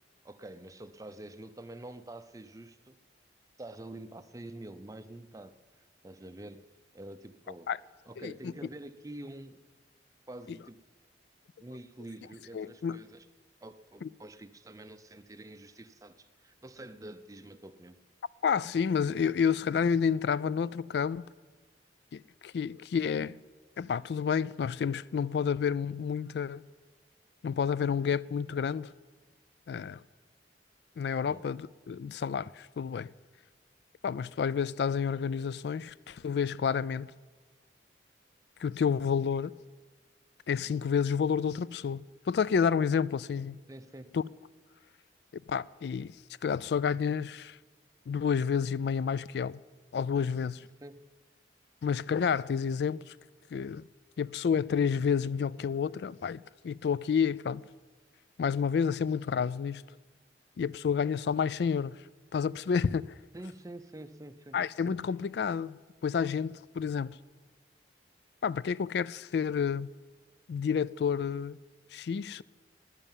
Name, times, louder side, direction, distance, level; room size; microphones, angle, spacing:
voice 1, 0.2-3.0 3.6-6.6 6.9-7.7 8.1-9.6 10.3-10.8 11.6-13.3 13.6-18.0 31.2-31.4 43.7-44.1 50.8-51.0 63.3-64.6, right 1 dB, 20° right, 0.5 m, -47 dB
voice 2, 8.2-8.5 12.5-13.0 14.0-14.1 18.4-21.2 22.1-23.4 23.8-26.6 27.4-28.9 29.7-30.0 31.0-33.1 34.0-37.1 38.6-39.5 40.5-43.6 44.1-44.2 45.3-46.1 46.4-47.6 48.1-49.6 49.9-50.6 51.8-53.1 53.5-53.8 54.2-57.6 58.4-59.8 60.6-62.0 62.3-63.1 64.5-67.2 68.4-69.9 70.5-71.6 71.9-72.4, left 6 dB, 65° left, 0.3 m, -30 dB
11.0 x 9.8 x 9.1 m
head